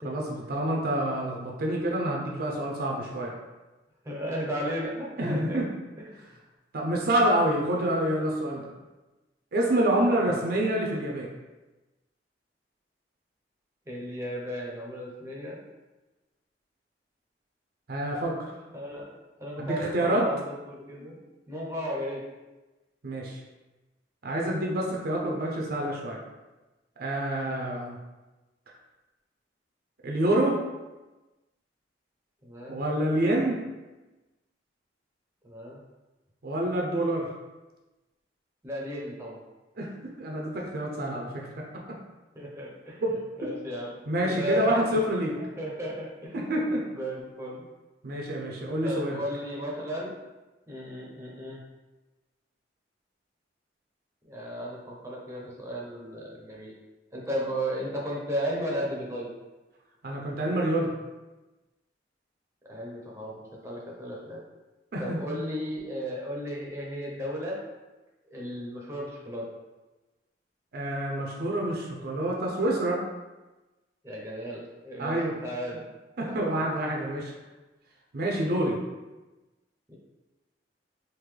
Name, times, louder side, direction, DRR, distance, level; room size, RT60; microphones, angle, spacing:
voice 1, 0.0-3.3 5.2-5.6 6.7-8.7 9.5-11.3 17.9-18.5 19.6-20.3 23.0-23.4 24.2-26.2 27.0-28.0 30.0-30.6 32.7-33.6 36.4-37.3 39.8-39.9 40.2-42.0 43.0-43.1 44.1-45.3 46.3-46.8 48.0-49.2 60.0-60.9 64.9-65.2 70.7-73.0 75.0-75.3 75.7-75.8 76.2-77.3 78.1-78.8, right 1 dB, 60° right, -1 dB, 0.6 m, -27 dB
voice 2, 4.0-5.6 6.0-6.3 10.2-10.4 13.9-15.6 18.7-21.2 21.5-22.2 27.5-27.7 32.4-32.8 33.2-33.5 35.4-35.8 38.6-39.4 42.3-43.0 43.4-44.0 44.2-45.0 45.4-46.4 46.9-47.7 48.8-50.1 50.7-51.6 54.2-56.7 57.1-59.3 62.6-64.4 65.0-67.6 68.3-69.5 74.0-75.9 76.2-76.4 79.9-80.0, equal, 15° right, -3 dB, 0.7 m, -35 dB
3.8 x 2.6 x 3.2 m, 1.1 s
head